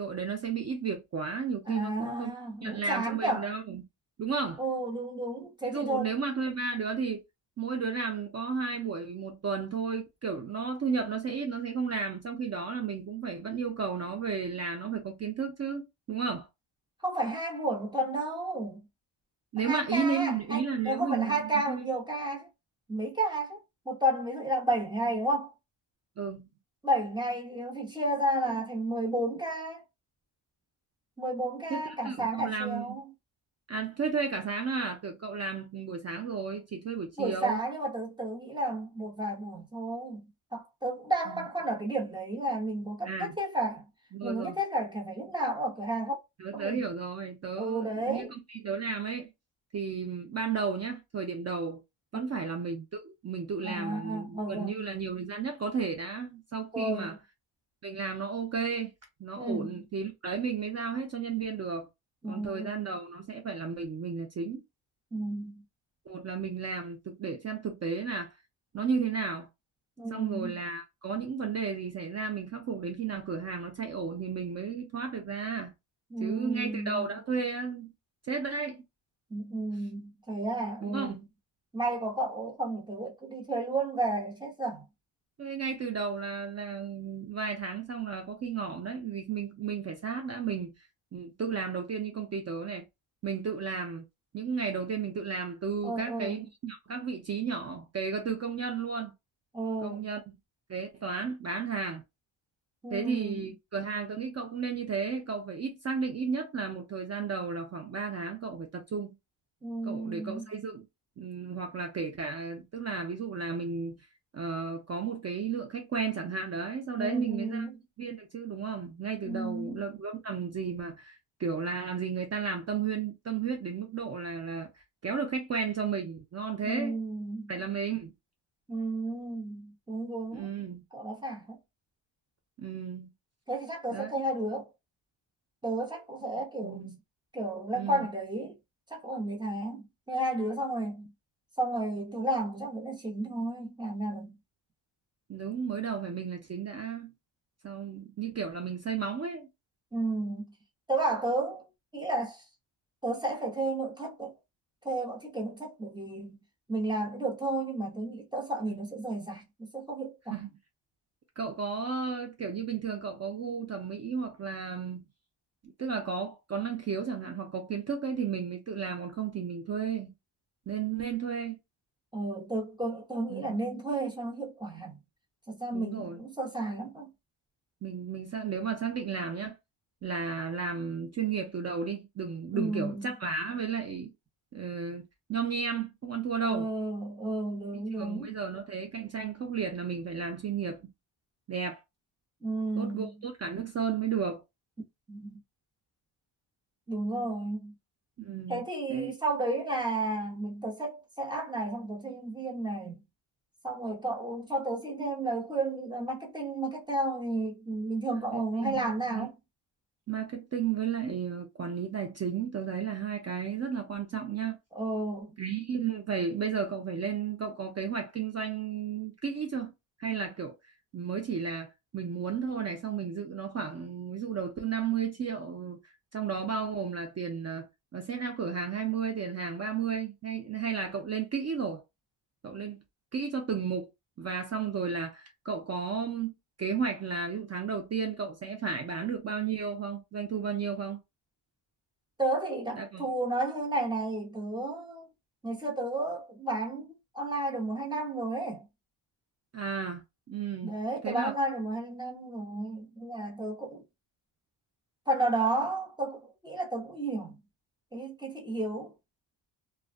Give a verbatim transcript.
Tội đấy nó sẽ bị ít việc quá, nhiều khi nó cũng không À, nhận cũng làm cho chán nhở. mình đâu, đúng không? Ừ, đúng đúng. Thế Ví thì dụ thôi. nếu mà thuê ba đứa thì mỗi đứa làm có hai buổi một tuần thôi, kiểu nó thu nhập nó sẽ ít, nó sẽ không làm, trong khi đó là mình cũng phải vẫn yêu cầu nó về làm, nó phải có kiến thức chứ, đúng không? Không phải hai buổi một tuần đâu. Nếu Hai mà ca ý nếu hai, ý là nếu nếu không phải là hai mình ca mà thuê. nhiều ca chứ. Mấy ca chứ. Một tuần ví dụ như là bảy ngày đúng không? Ừ. Bảy ngày thì nó phải chia ra là thành mười bốn ca. Mười bốn Thế ca cả tự sáng cậu cả làm, chiều. à thuê thuê cả sáng nữa à? Tự cậu làm buổi sáng rồi, chỉ thuê buổi Buổi chiều. sáng nhưng mà tớ tớ nghĩ là một vài buổi thôi. Hoặc tớ cũng đang băn khoăn ở cái điểm đấy là mình có cần nhất À thiết phải rồi mình có nhất rồi, thiết phải phải phải lúc nào cũng ở cửa hàng không? tớ Không tớ mình. hiểu rồi. Tớ Ừ như đấy. công ty tớ làm ấy thì ban đầu nhá, thời điểm đầu vẫn phải là mình tự mình tự À, làm à, à, gần như là nhiều thời gian nhất có thể đã, sau khi ừ, mà mình làm nó ok, nó ừ, ừ, ổn thì lúc đấy mình mới giao hết cho nhân viên được. ừ, Còn thời gian đầu nó sẽ phải là mình mình là chính. ừ, Một là mình làm thực để xem thực tế là nó như thế nào, ừ, xong rồi là có những vấn đề gì xảy ra mình khắc phục, đến khi nào cửa hàng nó chạy ổn thì mình mới thoát được ra, ừ, chứ ngay từ đầu đã thuê á, chết đấy, ừ, ừ. Thế à, ừ. đúng không? May có cậu ấy, không thì tớ lại cứ đi thuê luôn về chết dở. Thuê ngay từ đầu là là vài tháng xong là có khi ngỏm đấy, vì mình mình phải sát đã, mình ừ, tự làm đầu tiên như công ty tớ này, mình tự làm những ngày đầu tiên, mình tự làm từ Ừ, các ừ, cái nhỏ, các vị trí nhỏ, kể cả từ công nhân luôn, ừ, công nhân, kế toán, bán hàng. ừ, Thế thì cửa hàng tôi nghĩ cậu cũng nên như thế, cậu phải ít xác định ít nhất là một thời gian đầu là khoảng ba tháng cậu phải tập trung, cậu để cậu ừ, xây dựng. Ừm, hoặc là kể cả, tức là ví dụ là mình ờ, có một cái lượng khách quen chẳng hạn đấy, sau ừ, đấy mình mới ra ừ, viên được chứ, đúng không? Ngay từ ừ, đầu lâm lâm làm gì mà kiểu là làm gì người ta làm tâm huyết tâm huyết đến mức độ là là kéo được khách quen cho mình ngon ừ, thế, phải là mình. ừ, đúng đúng. Ừ, Cậu nói phải đấy. ừ, Thế thì chắc tớ sẽ đấy, thuê hai đứa. Tớ chắc cũng sẽ kiểu kiểu loanh quanh ở ừ, đấy chắc cũng là mấy tháng. Thuê hai đứa xong rồi xong rồi tớ làm chắc vẫn là chính thôi, làm nào được. đúng, mới đầu phải mình là chính đã, xong như kiểu là mình xây móng ấy. Ừ. Tớ bảo tớ nghĩ là tớ sẽ phải thuê nội thất đấy. Thuê bọn thiết kế nội thất, bởi vì mình làm cũng được thôi nhưng mà tớ nghĩ tớ sợ nhìn nó sẽ rời rạc, nó sẽ không hiệu quả. Cậu có kiểu như bình thường cậu có gu thẩm mỹ, hoặc là tức là có có năng khiếu chẳng hạn, hoặc có kiến thức ấy thì mình mới tự làm, còn không thì mình thuê, nên nên thuê. Ờ, tớ, tớ, tớ Ừ, nghĩ là nên thuê cho nó hiệu quả. Thật ra đúng mình rồi, cũng sơ sài lắm cơ. mình mình xác nếu mà xác định làm nhá, là làm chuyên nghiệp từ đầu đi, đừng Ừ. đừng kiểu chắp vá với lại uh, nhom nhem, không ăn thua Ờ, đâu. ờ, Thị đúng trường bây đúng. giờ nó thế cạnh tranh khốc liệt, là mình phải làm chuyên nghiệp, đẹp, Ừ. tốt gỗ, tốt cả nước sơn mới được. Đúng rồi. Ừ. Thế thì Thế sau đấy là mình tớ set, set up này, xong tớ thuê nhân viên này, xong rồi cậu cho tớ xin thêm lời khuyên về marketing, marketing thì bình thường cậu hay marketing, làm nào? marketing với lại ờ, quản lý tài chính, tớ thấy là hai cái rất là quan trọng nhá. Ờ, Cái phải bây giờ cậu phải lên, cậu có kế hoạch kinh doanh kỹ chưa, hay là kiểu mới chỉ là mình muốn thôi này, xong mình dự nó khoảng ví dụ đầu tư năm mươi triệu, trong đó bao gồm là tiền uh, set up cửa hàng hai mươi, tiền hàng ba mươi, hay hay là cậu lên kỹ rồi, cậu lên kỹ cho từng mục, và xong rồi là cậu có kế hoạch là ví dụ tháng đầu tiên cậu sẽ phải bán được bao nhiêu không, doanh thu bao nhiêu không, tớ thì đặc đã có. thù nó như thế này này, tớ ngày xưa tớ cũng bán online được một hai năm rồi ấy. À, ừ, Đấy, tớ thế bán là online được một hai năm rồi, nên là tớ cũng phần nào đó tớ cũng nghĩ là tớ cũng hiểu cái cái thị hiếu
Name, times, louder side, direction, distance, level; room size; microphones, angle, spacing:
voice 1, 0.0-2.3 2.6-3.8 4.2-4.6 5.6-7.2 7.6-16.5 19.5-21.9 26.2-26.5 31.7-33.0 33.7-37.6 41.3-41.5 43.0-43.4 44.1-44.6 46.4-49.3 49.7-51.8 52.1-57.2 57.8-58.9 59.2-61.9 62.3-64.6 66.1-68.4 68.7-69.5 70.1-75.7 76.2-77.9 78.2-78.8 80.8-81.2 85.4-90.7 91.1-92.9 93.2-94.0 94.3-99.1 99.8-100.4 100.7-102.0 102.9-109.1 109.8-110.8 111.2-114.1 114.3-117.7 118.0-127.0 127.5-128.1 130.3-130.8 132.6-133.1 133.9-134.1 136.6-137.0 137.7-138.1 145.3-147.1 147.6-149.5 158.7-158.8 160.3-160.6 161.4-165.0 165.6-170.1 170.7-171.6 173.3-173.6 175.7-176.2 177.8-179.6 180.0-184.1 184.5-186.7 187.7-190.9 191.5-191.8 192.8-194.4 198.2-199.1 208.3-209.3 210.1-214.6 215.4-219.7 220.0-220.5 220.9-225.8 226.1-231.8 232.4-232.8 233.1-233.9 234.2-241.0 242.8-243.1 249.5-250.7 251.0-251.3, right 6 dB, 35° right, 0.4 m, -33 dB
voice 2, 1.7-3.5 4.6-6.1 17.0-18.9 19.6-22.5 22.9-23.6 23.9-25.5 26.8-29.8 31.2-33.0 37.2-43.9 44.2-46.1 46.5-46.8 47.6-48.3 52.1-52.2 53.6-54.7 56.7-57.2 59.4-59.8 62.2-63.0 65.1-65.6 70.0-70.6 76.1-77.1 79.3-81.2 81.7-84.8 95.8-96.4 99.5-100.1 102.8-103.4 109.6-110.4 117.0-117.7 119.3-119.8 126.6-127.5 128.7-130.5 130.9-131.6 133.5-134.7 135.6-137.0 137.3-138.5 138.9-141.1 141.6-144.3 149.9-150.5 150.9-151.6 151.9-152.4 153.0-154.3 154.8-156.4 156.7-160.4 172.1-175.0 175.5-177.1 182.5-183.1 186.4-188.3 192.4-193.1 195.1-195.4 196.9-197.8 198.5-203.0 203.6-209.4 214.7-215.3 242.2-245.1 245.4-246.9 247.1-248.6 250.6-253.8 255.1-257.4 257.9-258.9, right 2 dB, 10° right, 0.8 m, -32 dB
2.2 x 2.2 x 2.5 m
cardioid pair, 80°, 49 cm